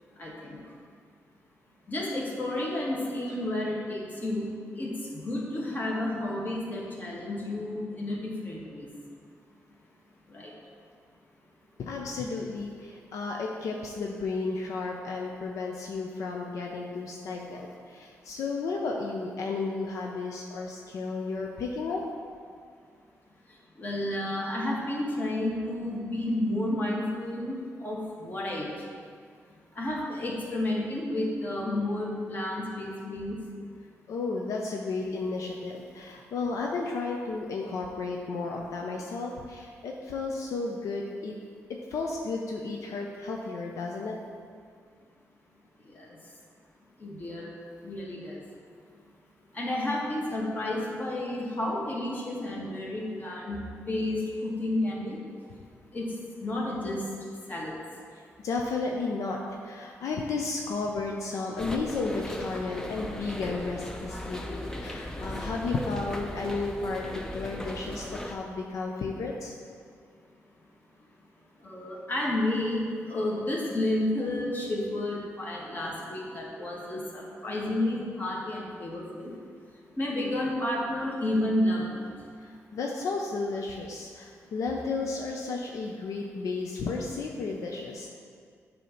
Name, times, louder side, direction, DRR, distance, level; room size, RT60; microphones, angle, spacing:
voice 1, 0.2-0.6 1.9-4.5 4.8-8.9 10.3-10.5 23.8-28.7 29.7-33.4 45.9-46.2 47.0-47.5 47.8-48.4 49.5-55.2 55.9-56.1 56.4-57.0 57.5-57.8 71.6-79.3 80.0-82.0, left 1 dB, 35° left, -3 dB, 1.4 m, -31 dB
voice 2, 11.8-22.0 34.1-41.3 41.7-44.2 58.1-69.5 82.4-88.1, left 3 dB, 75° left, 0 dB, 0.5 m, -33 dB
sound 1, 61.6-68.4, left 1 dB, 10° left, 0.5 m, -37 dB
8.2 x 2.8 x 5.7 m, 2.1 s
cardioid pair, 95°, 5 cm